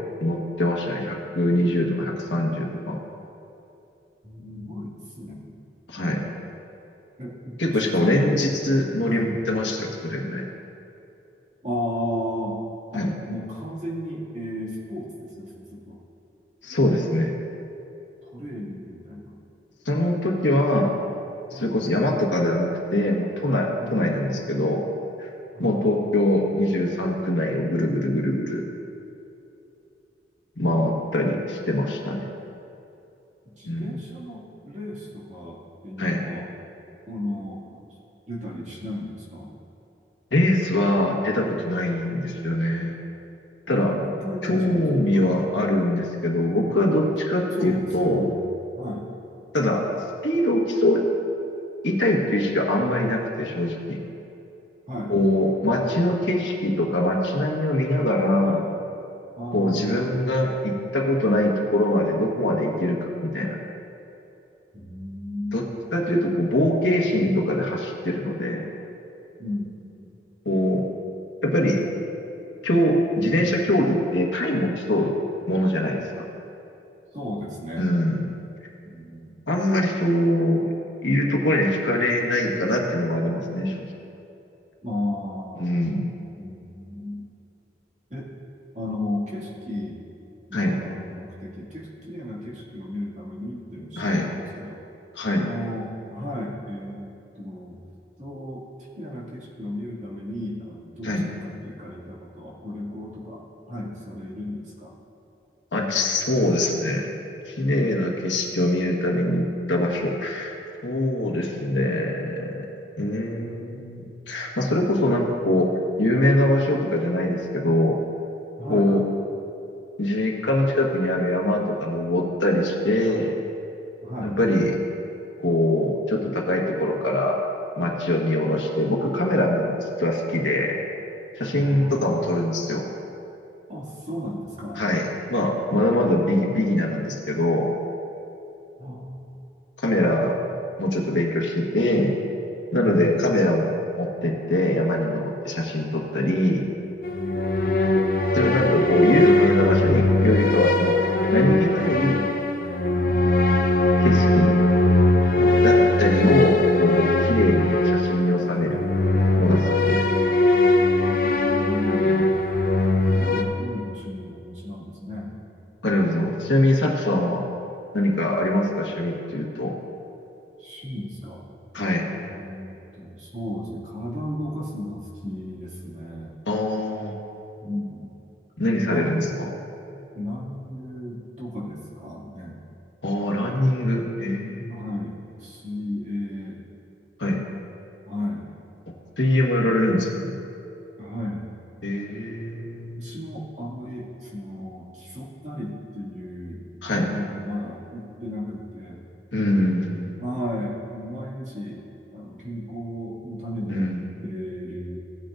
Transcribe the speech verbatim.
乗ってましたね。ひゃくにじゅうとかひゃくさんじゅうとか。すごいですね。はい。え、結構しかも連日乗りってましたよ、それで。ああ、あ、はい。もう完全に、えースポーツですね、普通の。そうですね。トレーニングみたいな。その時は、それこそ山とかじゃなくて、もう都内、都内なんですけど、もう東京にじゅうさん区内をぐるぐるぐるぐる回ったりしてましたね。自うん。転車のレースとかっていうはい。のは、あの、出たりしないんですか？レースは出たことないんですよね。ただ、大体興確かに、味はあるんですけど、僕はどっちかっていうそうですよと、ね。はい。ただ、スピードを競いたいっていう意識があんまりなくて、正直。はい。こう、街の景色とか街並みを見ながら、あこう自分あ、が行ったことないところまでどこまで行けるかみたいな。うーどっちん。かというと、こう冒険心とかで走ってるので、うん。こう、やっぱり、競自転車競技ってタイムを競うものじゃないですか。そうですね。うん。うん。あんまりそういうところには惹かれないかなっていうのもありますね、正直。ああ、うん。うーん。え、あの、景色はい。が目的、景色、綺麗な景色を見るためにっておっしゃっはい。たんですけど、はい。あの、はい、えーっと、そう、綺麗な景色を見るために、あの、どはい。ちらかに行かれたことは、ご旅行とか、はい、されるんですか？あ、そうですね。綺麗な景色を見るために行った場所。そうですね。うーん。まあ、それこそなんかこう、有名な場所とかじゃないですけど、はい、こう、実家の近くにある山とか登ったりして、やっはい、ぱり、こう、ちょっと高いところから街を見下ろして、僕カメラが実は好きで、写真とかも撮るんですよ。あ、そうなんですか。はい。まあ、まだまだビギ、ビギナーなんですけど、あ、カメラもちょっと勉強してて、なのでカメラを持ってって山に登って写真撮ったり、それなんかこう有名な場所に行くよりかはその何気ない景色だったりをこう綺麗に写真に収めるのが好きです。うーん、なんかいい趣味をお持ちなんですね。ありがとうございます。ちなみにサチさんは何かありますか、趣味っていうと。趣味ですか？はい。えーっと、そうですね、体を動かすのが好きですね。ああ、うん。何されるんですか？ランニングとかですかね。ああ、ランニング。えはい。水泳。ー、はい。はい。水泳もやられるんですね。はい。えー、私もあんまり、その、競ったりっていうはい。ことにはまだ行ってなくて、うん、はい。毎日、あの、健康のためにやっうん。ている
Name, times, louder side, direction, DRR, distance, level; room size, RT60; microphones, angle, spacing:
voice 1, 0.2-3.0 5.9-6.2 7.6-10.4 12.9-13.1 16.6-17.3 19.8-20.9 21.5-24.8 25.2-25.3 25.6-28.6 30.6-32.3 33.6-33.9 36.0-36.2 40.3-43.0 43.7-43.9 44.4-48.3 49.5-49.9 50.2-51.0 51.8-54.0 55.1-58.7 59.5-63.6 65.5-65.6 65.9-68.7 70.4-70.8 71.4-71.8 72.6-75.1 75.5-76.2 77.8-78.3 79.5-80.6 81.0-83.9 85.6-86.1 90.5-90.8 94.0-94.3 95.1-95.5 101.0-101.3 105.7-107.1 107.5-110.5 110.8-112.6 113.0-115.7 116.0-118.0 118.7-119.0 120.0-123.4 124.2-124.7 125.4-127.4 127.8-130.8 131.4-132.8 134.7-137.7 139.8-140.4 140.8-142.1 142.7-143.7 144.0-146.7 148.3-150.9 151.3-152.3 154.0-154.5 155.6-158.8 159.4-160.0 162.0-162.2 165.8-167.4 167.9-169.7 171.7-172.1 176.5-177.1 178.6-179.5 183.0-184.8 187.2-187.4 189.2-190.3 191.8-193.0 196.8-197.1 199.3-200.2 203.7-204.2, left 1 dB, 85° left, 0 dB, 1.4 m, -23 dB
voice 2, 4.2-5.5 7.2-8.4 9.0-9.3 11.6-12.6 12.9-16.0 18.2-19.4 21.5-21.7 23.7-24.0 25.5-25.8 33.4-36.4 37.1-37.8 38.3-39.5 43.7-44.8 45.1-45.4 47.5-48.4 48.7-49.0 54.9-55.1 59.4-60.2 64.7-65.7 69.4-69.9 77.1-77.8 78.8-79.3 84.8-85.7 86.3-87.3 88.1-88.3 88.7-90.0 90.5-94.8 95.4-97.0 97.3-97.8 98.2-98.7 98.9-104.9 118.6-118.9 124.0-124.4 131.5-132.3 133.7-134.8 138.8-139.3 139.9-140.4 142.8-143.1 155.3-155.6 161.1-162.2 163.1-165.3 170.6-171.4 172.2-176.3 177.6-178.1 178.8-179.5 180.1-182.5 184.7-186.6 188.1-188.5 191.0-191.5 192.9-199.0 200.2-201.8 202.1-203.9 204.2-205.0, left 1 dB, 40° right, -5 dB, 2.2 m, -34 dB
sound 1, 147.0-163.4, left 2 dB, 50° left, 0.6 m, -20 dB
16.5 x 8.9 x 2.5 m, 2.8 s
head